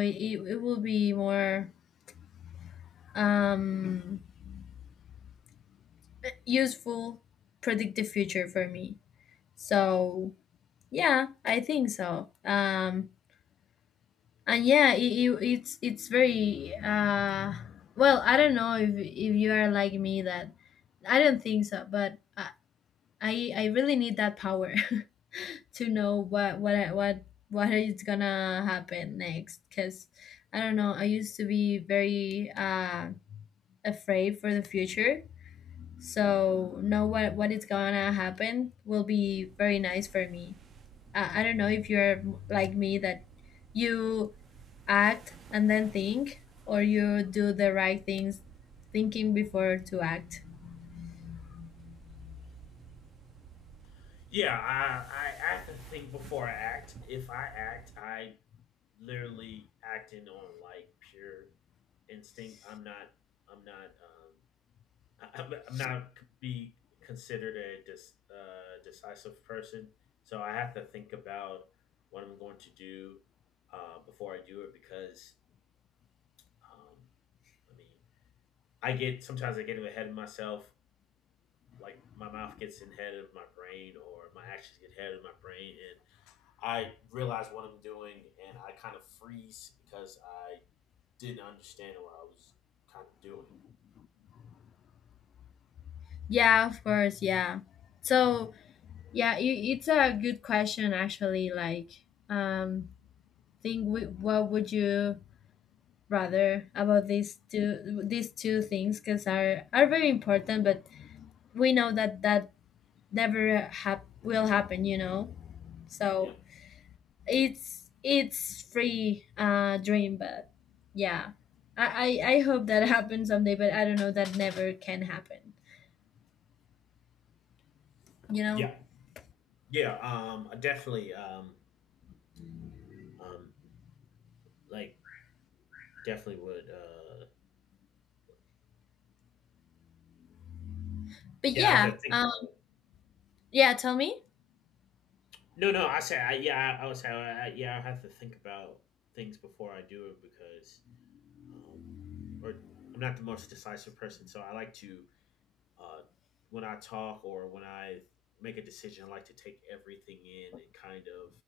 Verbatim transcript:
it, it will be more um, useful, predict the future for me. So yeah, I think so. Um, and yeah, it, it, it's it's very uh, well. I don't know if if you are like me that I don't think so, but I I, I really need that power to know what what I- what what is gonna happen next. Because I don't know. I used to be very uh, afraid for the future, so know what what is gonna happen will be very nice for me. uh, I don't know if you're like me that you act and then think, or you do the right things thinking before to act. Yeah, I, I have to think before I act. If I act, I literally acting on like pure instinct. I'm not. I'm not. Um, I, I'm I'm not be considered a dis, uh, decisive person. So I have to think about what I'm going to do uh, before I do it because um, I mean I get sometimes I get ahead of myself. Like my mouth gets in ahead of my brain, or my actions get ahead of my brain, and I realize what I'm doing, and I kind of freeze because I didn't understand what I was kind of doing. Yeah, of course, yeah. So yeah, it, it's a good question actually. Like, um, think we, what would you rather about these two these two things? Because are are very important, but we know that that never hap- will happen. You know, so Yeah. it's it's free uh dream, but yeah, I I, I hope that happens someday, but I don't know, that never can happen. You know. Yeah. Yeah. Um. I definitely. Um. Um. Like definitely would. Uh. But Yeah. I have yeah, to think um, about it. yeah. Tell me. No. No. I say. I, yeah. I, I would say. I, I- yeah. I have to think about things before I do it because. Um. Or I'm not the most decisive person, so I like to uh, when I talk or when I make a decision, I like to take everything in and kind of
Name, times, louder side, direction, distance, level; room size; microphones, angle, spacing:
voice 1, 0.0-1.7 2.6-2.7 3.1-4.7 6.2-7.2 7.6-8.9 9.6-10.3 10.9-13.1 14.5-20.5 21.0-22.5 23.2-25.0 25.3-27.2 27.5-33.1 33.8-35.2 36.0-40.5 41.1-43.2 43.7-44.3 44.9-45.2 45.5-46.4 46.7-48.4 48.9-52.0 52.2-52.3 96.3-97.6 98.0-98.5 99.1-101.9 102.3-102.9 103.6-105.2 106.1-112.5 113.1-115.3 115.6-116.7 117.3-117.6 118.0-120.4 120.9-121.3 121.8-125.4 128.3-128.7 132.4-133.1 135.7-136.1 140.6-142.4 143.5-144.2 151.7-152.5, left 9 dB, 40° left, 0.4 m, -29 dB
sound 1, 39.2-58.0, right 6 dB, 30° right, 0.6 m, -53 dB
voice 2, 54.3-58.4 59.0-61.5 62.1-63.1 63.5-64.3 65.2-66.7 67.0-69.9 70.3-71.6 72.1-73.2 73.7-75.3 76.6-76.9 77.7-77.9 78.8-80.7 81.8-90.6 91.2-92.5 92.9-93.5 116.2-116.4 128.5-128.8 129.7-131.5 133.2-133.5 134.7-134.9 136.0-137.3 141.5-142.5 145.6-148.8 149.1-150.8 151.5-151.8 152.4-152.6 152.9-155.1 155.8-156.0 156.5-158.0 158.4-161.3, left 11 dB, 85° left, 0.8 m, -39 dB
6.1 x 4.1 x 4.2 m
cardioid pair, 175°, 0 cm